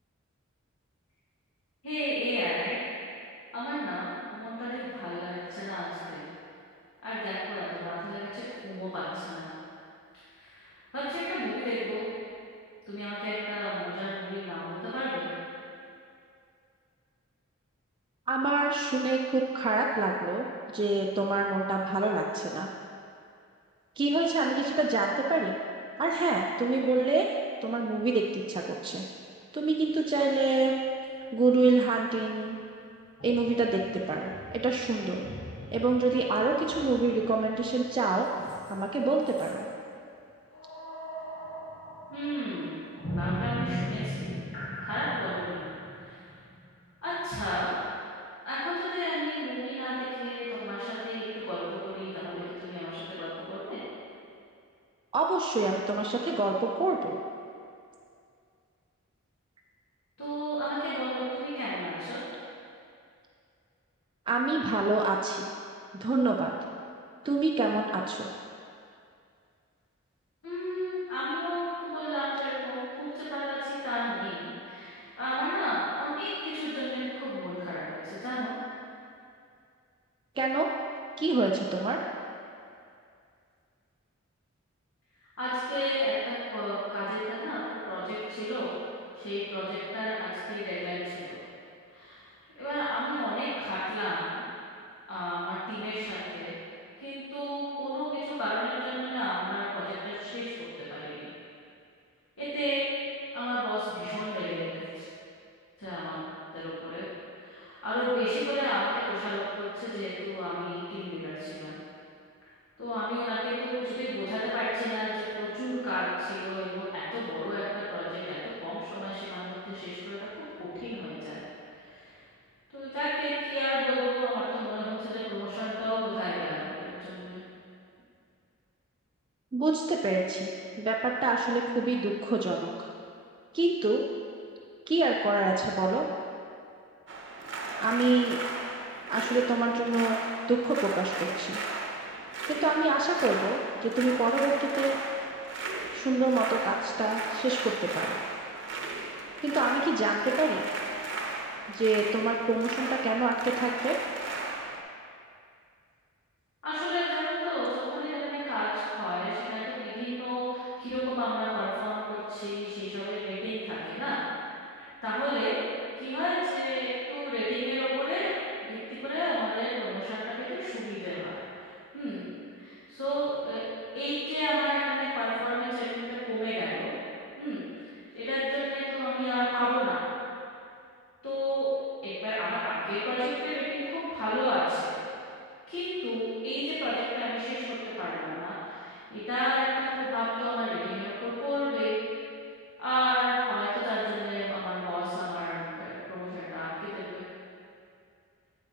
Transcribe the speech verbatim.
হে AI, আমার না মনটা ঠিক ভাল লাগছে না আজকে। আর দেখো, এত রাত হয়ে গেছে, ঘুমও পাচ্ছে না। ভাবছি একটা মুভি দেখবো। তুমি আমাকে একটা মজার মুভির নাম বলতে পারবে? আমার শুনে খুব খারাপ লাগলো যে তোমার মনটা ভালো লাগছে না। কি হয়েছে আমি কি সেটা জানতে পারি? আর হ্যাঁ, তুমি বললে তোমার মুভি দেখতে ইচ্ছা করছে। তুমি কিন্তু চাইলে গুড উইল হান্টিং এই মুভিটা দেখতে পারো। এটা সুন্দর। এবং যদি আরো কিছু মুভির রিকমেন্ডেশন চাও, আমাকে বলতে পারো। হুম, নামটা আমি শুনেছি, খারাপ বলনি। আচ্ছা, এখন যদি আমি মুভি না দেখে তোমার সাথে একটু গল্প করি, তাহলে কি তুমি আমার সাথে গল্প করবে? অবশ্যই আমি তোমার সাথে গল্প করব। তো আমাকে বলো, তুমি কেমন আছো? আমি ভালো আছি, ধন্যবাদ। তুমি কেমন আছো? উম আমিও তো বললাম সেরকম, খুব যে ভালো আছি তা নেই। আমার না অনেক কিছুর জন্য খুব মন খারাপ হয়েছে, জানো। কেন? কি হয়েছে তোমার? আজকে একটা ক- কাজের কা- না একটা প্রজেক্ট ছিল। সেই প্রজেক্টটার আজকে ডেডলাইন ছিল। এবার আমি অনেক খাটলাম আহ, আমার টিমের সাথে, কিন্তু কোনো কিছু কারণের জন্য না আমরা প্রজেক্টটা শেষ করতে পারিনি। এতে আমার বস ভীষণ রেগে গেছে আমাদের ওপরে। আরো বেশি করে আমাকে দোষারোপ করছে, যেহেতু আমি টিম লিডার ছিলাম। তো আমি ওনাকে তো কিছুতেই বোঝাতে পারছি না যে প্রচুর কাজ ছিল এবং এত বড় একটা প্রজেক্ট এত কম সময় সীমার মধ্যে শেষ করাটা খুব কঠিন হয়ে যায়। তো যাকে কি আর বলবো, আমার তো মনে হচ্ছে যে প্রমোশনটাও বোধহয় গেল এর জন্য। বুঝতে পেরেছি। ব্যাপারটা আসলে খুবই দুঃখজনক, কিন্তু কি আর করার আছে বলো। আমি আসলে তোমার জন্য দুঃখ প্রকাশ করছি, কিন্তু আমি আশা করব যে তুমি পরবর্তীতে সুন্দর মতো কাজটা শেষ করতে পারো। কিন্তু আমি কি জানতে পারি যে তোমার প্রমোশনটা কেন আটকে থাকবে? আসলে জানো তো, যখন এরকম কাজ হয় সেখানে তো বিভিন্ন কিরকম আমরা পারফর্ম করছি সেই সবের রেটিং থাকে না। তাহলে কি হয় যে একটু রেটিং এর ওপরে ভিত্তি করে আমাদের প্রমোশনটা পেতে সুবিধে হয়। হুম। সো এই যে আমার এখানে পারফরমেন্স রেটিংটা কমে গেল, হুম, এটার জন্য তো আমি আর পাবো না। তো এবার আমার আগের প্রজেক্টের রেটিং খুব ভালো আছে, কিন্তু এই যে প্রজেক্টটা আমি শেষ করতে পারলাম না, এটার একটা প্রভাব তো আমার রেটিং এর উপর পড়বেই। আর হয়তো তার জন্য আমার বস আমার প্রমোশনটা আটকে দেবে।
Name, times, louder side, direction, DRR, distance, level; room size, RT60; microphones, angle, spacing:
voice 1, 1.8-2.8 3.5-6.2 7.0-9.5 10.3-12.0 12.9-15.3 42.1-42.7 43.1-44.3 44.8-45.6 45.9-46.3 47.0-47.7 48.4-53.8 60.2-62.2 70.4-78.6 85.4-88.7 89.1-91.4 91.9-92.3 92.5-94.4 95.1-96.5 97.0-101.3 102.4-102.9 103.3-105.1 105.8-106.2 106.5-107.1 107.4-111.8 112.8-120.2 120.6-121.4 121.7-122.2 122.7-127.4 156.6-164.2 165.0-168.3 168.7-172.3 172.6-173.6 173.9-176.9 177.4-180.0 181.2-181.7 182.0-185.0 185.7-187.6 188.0-192.0 192.8-197.2, equal, 85° left, -9 dB, 1.6 m, -32 dB
voice 2, 18.3-20.5 20.7-22.7 24.0-25.6 26.0-29.0 29.5-30.7 31.3-32.6 33.2-35.3 35.7-38.3 38.7-39.7 55.1-57.2 64.3-65.4 66.0-66.5 67.2-68.3 80.4-80.7 81.2-82.0 129.5-130.5 130.8-132.9 133.5-134.0 134.9-136.1 137.8-138.4 139.1-140.2 140.5-141.6 142.5-145.0 145.9-148.2 149.4-150.7 151.7-154.0, right 3 dB, 25° right, 1 dB, 0.3 m, -27 dB
Porte cachot+prison, 29.9-30.0 33.2-39.0 39.3-39.5 40.5-47.2, equal, 60° left, 1.5 m, -39 dB
sound 1, 137.1-154.8, right 3 dB, 60° right, 0.7 m, -36 dB
8.5 x 8.4 x 2.8 m, 2.4 s
head